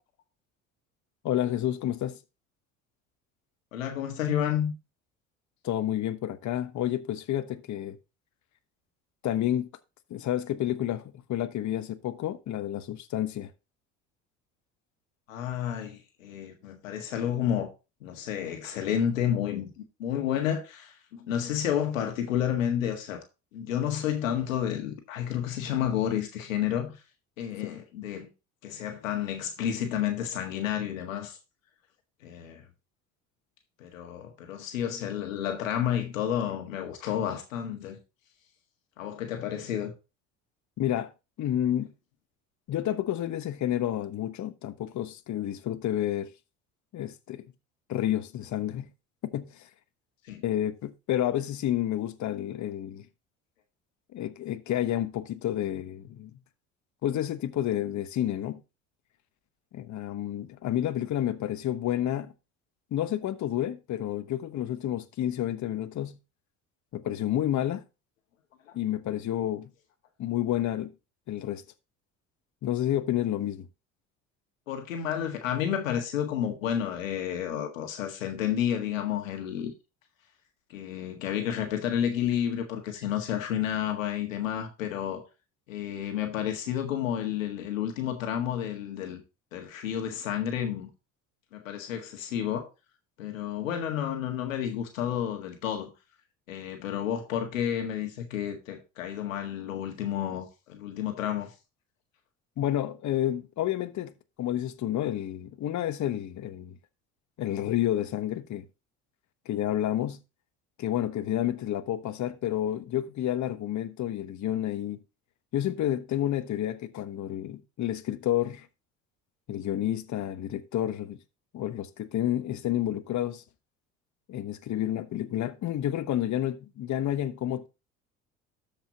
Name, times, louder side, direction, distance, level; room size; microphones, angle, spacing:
voice 1, 1.2-2.2 5.6-8.0 9.2-9.7 10.1-13.5 40.8-41.1 41.4-41.9 42.7-46.3 46.9-47.4 47.9-48.9 49.3-49.7 50.4-53.1 54.1-56.3 57.0-58.6 59.7-62.3 62.9-66.2 66.9-67.8 68.7-69.7 70.2-70.9 71.3-71.6 72.6-73.7 102.6-104.1 104.4-106.7 107.4-108.7 109.4-110.2 110.8-115.0 115.5-118.7 119.5-121.2 121.5-123.4 124.3-127.7, left 12 dB, 45° left, 1.2 m, -30 dB
voice 2, 3.7-4.7 15.3-17.7 18.0-23.2 23.5-27.0 27.4-28.3 28.6-31.4 32.2-32.6 33.8-38.0 39.0-39.9 50.2-50.4 68.7-68.8 74.7-79.7 80.7-85.3 85.7-89.2 89.5-90.9 91.5-92.7 93.2-95.9 96.5-101.5, left 9 dB, 85° left, 1.7 m, -31 dB
13.5 x 5.2 x 2.9 m
hypercardioid pair, 70°, 38 cm